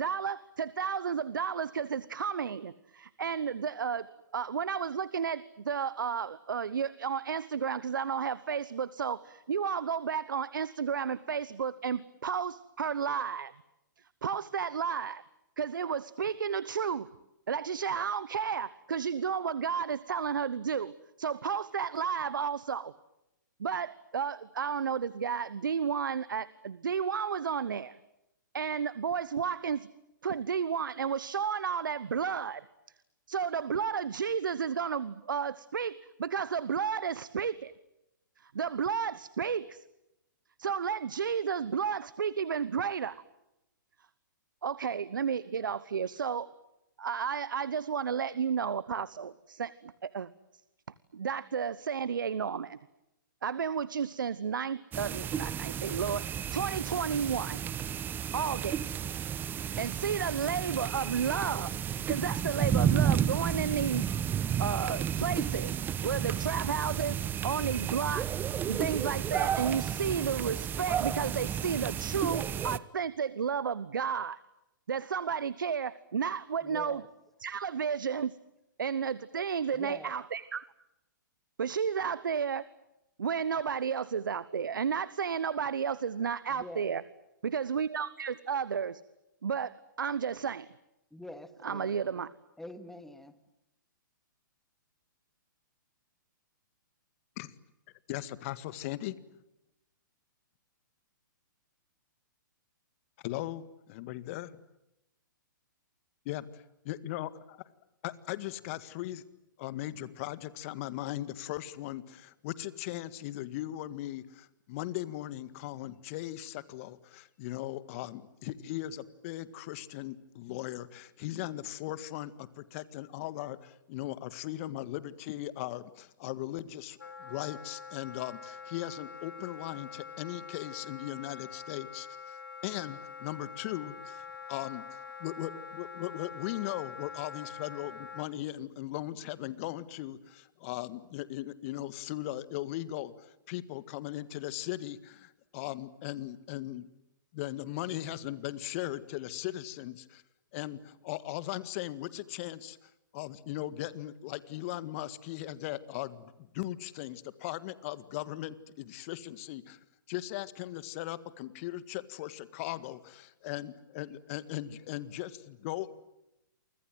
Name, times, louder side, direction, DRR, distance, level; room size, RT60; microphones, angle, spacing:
voice 1, 0.0-4.1 4.3-13.5 14.2-15.2 15.6-17.1 17.5-20.9 21.2-22.9 23.6-28.0 28.5-29.9 30.2-32.6 33.3-37.7 38.4-39.8 40.6-43.2 44.6-46.5 47.0-50.3 51.1-52.8 53.4-57.6 58.3-58.9 59.8-61.7 62.1-64.1 64.6-65.7 66.0-68.3 68.7-74.4 74.9-77.0 77.4-78.4 78.8-80.6 81.6-82.7 83.2-87.0 87.4-89.0 89.4-90.7 91.6-92.3, right 7 dB, 75° right, 18 dB, 1.0 m, -32 dB
sound 1, 54.9-72.8, right 9 dB, 20° right, 1.0 m, -32 dB
voice 2, 76.6-77.1 79.7-80.1 86.5-86.9 91.1-92.2 92.6-93.4, left 1 dB, 5° left, 10 dB, 2.3 m, -46 dB
voice 3, 98.1-99.2 103.2-104.5 106.3-106.4 106.9-107.6 108.0-109.2 109.6-132.4 132.6-134.2 134.5-134.8 135.2-146.9 147.3-150.2 150.5-152.8 153.1-159.8 160.1-165.9, left 15 dB, 40° left, 15 dB, 1.9 m, -38 dB
Wind instrument woodwind instrument, 127.0-138.3, left 6 dB, 80° left, 2.1 m, -45 dB
29.0 x 25.0 x 7.8 m, 0.91 s
figure-of-eight pair, 120°, 11 cm